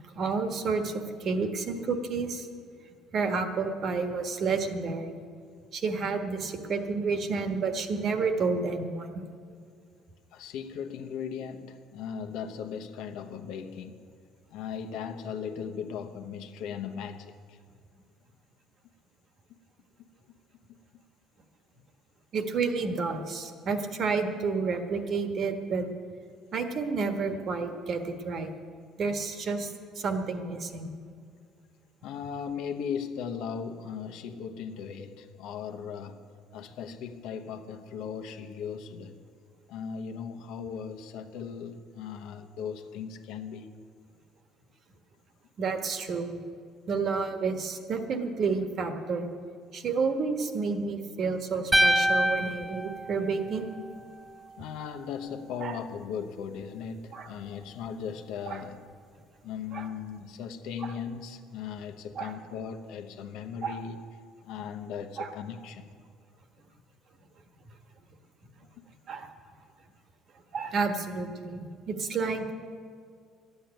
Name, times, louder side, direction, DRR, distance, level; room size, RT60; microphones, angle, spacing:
voice 1, 0.1-2.5 3.1-5.1 5.7-9.2 22.3-25.9 26.5-28.5 29.0-30.9 45.6-46.3 46.9-49.3 49.7-53.7 55.6-55.8 57.1-57.3 58.5-58.6 59.7-59.9 60.8-60.9 62.2-62.3 63.6-63.8 65.2-65.3 69.1-69.3 70.5-72.5, right 4 dB, 50° right, 6 dB, 1.5 m, -30 dB
voice 2, 10.3-14.0 14.5-17.6 32.0-36.3 36.5-39.2 39.7-43.7 50.7-50.8 54.6-58.8 59.4-64.1 64.4-66.0, left 7 dB, 80° left, 6 dB, 1.1 m, -38 dB
sound 1, 51.7-54.0, equal, 10° right, 0.5 m, -25 dB
12.0 x 9.4 x 9.1 m, 2.2 s
cardioid pair, 110°, 0 cm